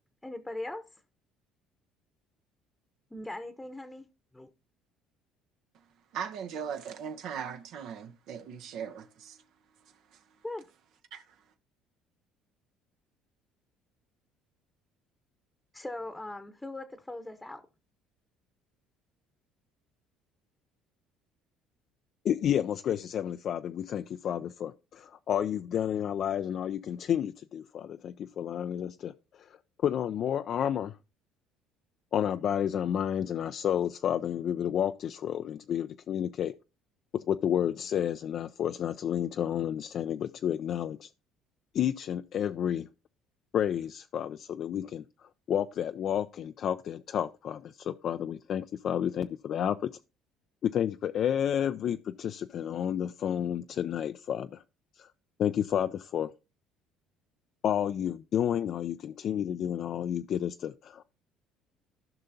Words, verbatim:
Anybody else? Got anything, honey? Nope. I've enjoyed the entire time that you shared with us. Good. So, um, who would like to close us out? Yeah, most gracious Heavenly Father, we thank you, Father, for all you've done in our lives and all you continue to do, Father. Thank you for allowing us to put on more armor on our bodies, our minds, and our souls, Father, and to be able to walk this road and to be able to communicate with what the Word says, and not for us not to lean to our own understanding, but to acknowledge each and every phrase, Father, so that we can walk that walk and talk that talk, Father. So, Father, we thank you, Father. We thank you for the Alfreds. We thank you for every participant on the phone tonight, Father. Thank you, Father, for all you're doing, all you continue to do, and all you get us to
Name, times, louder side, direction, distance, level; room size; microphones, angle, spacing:
voice 1, 0.2-0.8 3.1-4.1 4.3-4.5 10.4-10.7 15.7-17.6, left 1 dB, 10° left, 0.9 m, -39 dB
voice 2, 6.1-9.4 10.1-10.2 11.1-11.4, right 7 dB, 70° right, 0.7 m, -39 dB
voice 3, 22.2-31.0 32.1-36.5 37.1-41.1 41.7-42.9 43.5-45.0 45.5-49.9 50.6-54.6 55.0-55.1 55.4-56.3 57.6-61.0, left 9 dB, 55° left, 0.3 m, -31 dB
15.0 x 5.6 x 2.7 m
supercardioid pair, 85°, 0 cm